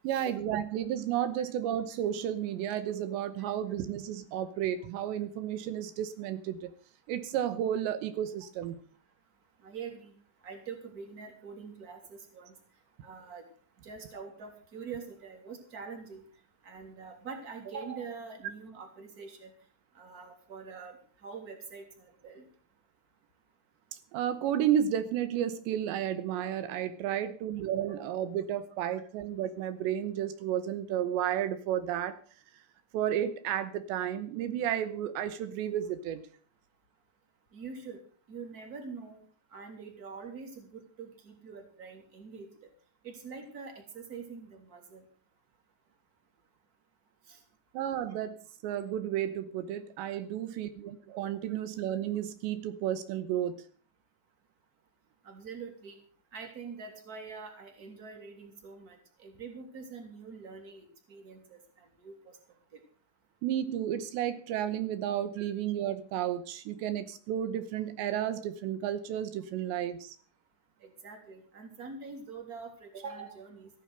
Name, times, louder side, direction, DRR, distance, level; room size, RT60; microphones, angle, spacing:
voice 1, 0.0-6.7 7.1-8.8 23.9-32.2 32.9-36.2 47.7-53.6 63.4-70.2, right 10 dB, 80° right, 11 dB, 3.2 m, -32 dB
voice 2, 9.6-10.1 10.4-12.5 13.0-13.4 13.8-16.2 16.6-19.5 19.9-21.0 21.2-22.4 37.5-38.0 38.3-39.2 39.5-42.5 43.0-45.0 47.3-47.4 55.2-56.0 56.3-62.1 62.7-62.8 65.4-65.5 70.8-73.7, right 5 dB, 20° right, 4 dB, 3.1 m, -44 dB
15.0 x 11.5 x 6.5 m, 0.42 s
omnidirectional pair, 5.1 m